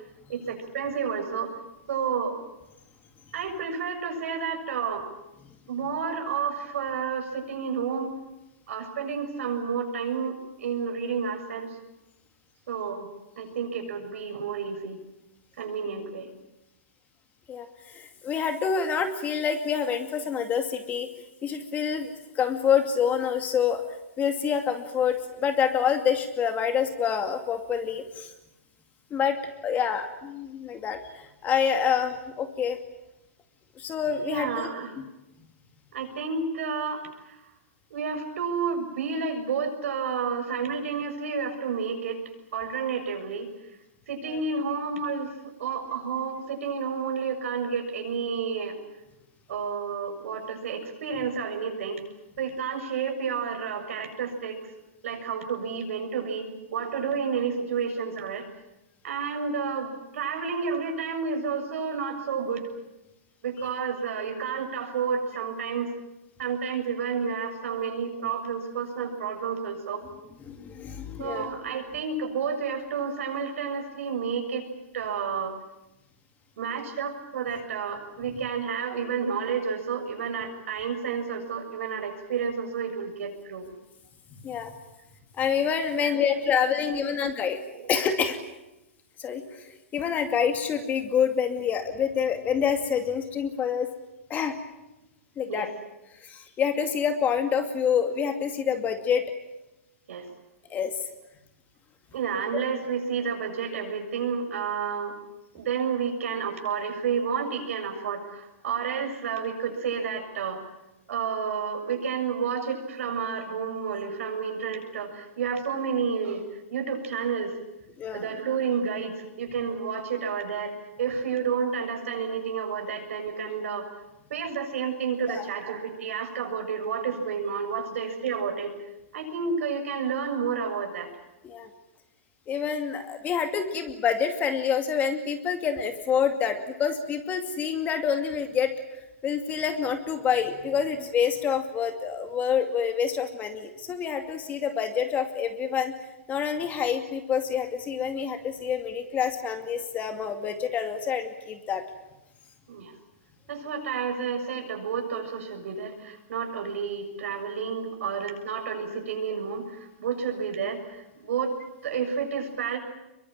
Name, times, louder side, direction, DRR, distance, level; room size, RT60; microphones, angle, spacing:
voice 1, 0.3-1.5 1.9-2.4 3.3-5.1 5.7-8.1 8.7-11.8 12.7-13.1 13.4-15.0 15.6-16.3 34.2-34.9 35.9-37.4 37.9-42.2 42.5-43.5 44.1-48.8 49.5-52.0 52.4-54.7 55.0-58.4 59.0-62.7 63.4-65.9 66.4-70.1 71.2-74.7 74.9-75.6 76.6-83.7 85.9-86.2 86.8-87.0 87.7-87.9 95.5-95.7 100.1-100.3 102.1-105.2 105.5-110.6 111.1-117.6 118.1-123.9 124.3-128.8 129.1-131.1 152.7-152.9 153.5-161.6 161.8-162.8, right 6 dB, 70° right, 4 dB, 7.0 m, -30 dB
voice 2, 17.5-21.1 21.4-23.8 24.2-28.3 29.1-32.8 33.8-34.7 44.2-44.3 70.5-71.5 84.4-84.7 85.4-87.6 87.9-88.4 89.2-93.9 94.3-94.5 95.4-95.7 96.2-99.2 100.7-100.9 102.5-102.6 118.0-118.3 125.3-125.5 131.4-131.7 132.5-138.7 139.2-145.9 146.3-151.8, left 7 dB, 20° left, 7 dB, 2.4 m, -27 dB
25.0 x 23.0 x 9.0 m, 0.96 s
hypercardioid pair, 140°, 8 cm